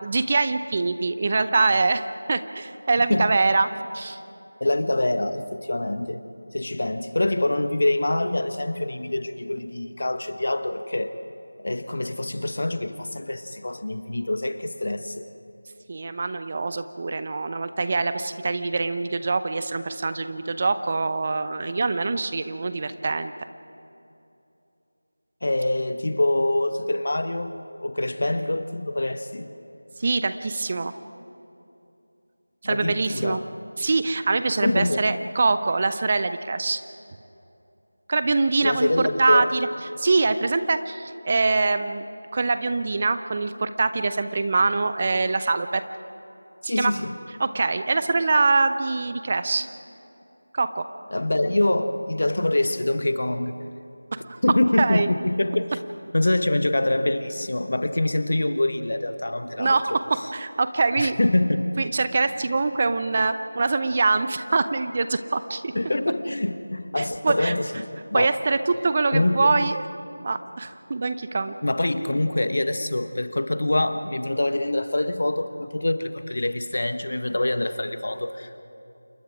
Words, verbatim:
G T A Infinity, in realtà è, è la vita vera. È la vita vera, effettivamente, se ci pensi. Però tipo non vivrei mai, ad esempio, nei videogiochi quelli di calcio e di auto, perché è come se fossi un personaggio che ti fa sempre le stesse cose all'infinito, sai che stress. Sì, ma noioso pure, no? Una volta che hai la possibilità di vivere in un videogioco, di essere un personaggio di un videogioco, io almeno ne sceglierei uno divertente. È tipo Super Mario o Crash Bandicoot, lo faresti? Sì, tantissimo. Sarebbe Addirittura. bellissimo. Sì, a me piacerebbe essere Coco, la sorella di Crash. Quella biondina La con il sorella di portatile. Crash. Sì, hai presente ehm, quella biondina con il portatile sempre in mano, eh, la Salopet? Si Sì, chiama... sì, Co- sì. Ok, è la sorella di, di Crash. Coco. Vabbè, io in realtà vorrei essere Donkey Kong. Ok. Non so se ci hai mai giocato, era bellissimo, ma perché mi sento io un gorilla in realtà, non per No, altro. ok, quindi qui cercheresti comunque un- una somiglianza nei videogiochi. Puoi, Assolutamente sì. puoi Ma essere tutto quello che vuoi, comunque, ma Donkey Kong. ma poi comunque io adesso per colpa tua mi è venuta voglia di andare a fare le foto, per colpa tua e per colpa di Life is Strange mi è venuta voglia di andare a fare le foto.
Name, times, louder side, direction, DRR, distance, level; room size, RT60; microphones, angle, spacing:
voice 1, 0.0-2.0 2.3-3.7 3.9-4.2 15.9-23.3 30.0-30.9 32.6-33.4 33.8-36.8 38.1-39.7 40.0-42.0 42.3-45.8 46.6-46.9 47.4-49.7 50.5-50.9 54.1-54.4 54.8-55.1 59.6-61.2 61.8-65.7 67.0-67.5 68.1-69.8 70.2-71.6, right 3 dB, 30° right, 11 dB, 0.6 m, -24 dB
voice 2, 4.6-6.2 6.5-11.2 11.6-15.2 25.4-27.5 27.8-29.5 32.6-33.4 34.6-35.2 38.6-39.5 46.7-47.1 51.1-53.6 54.4-55.8 56.1-60.0 61.0-61.7 65.7-68.3 69.1-69.5 71.6-78.6, left 1 dB, 55° left, 10 dB, 1.2 m, -25 dB
28.0 x 22.0 x 5.0 m, 2.8 s
figure-of-eight pair, 170°, 0 cm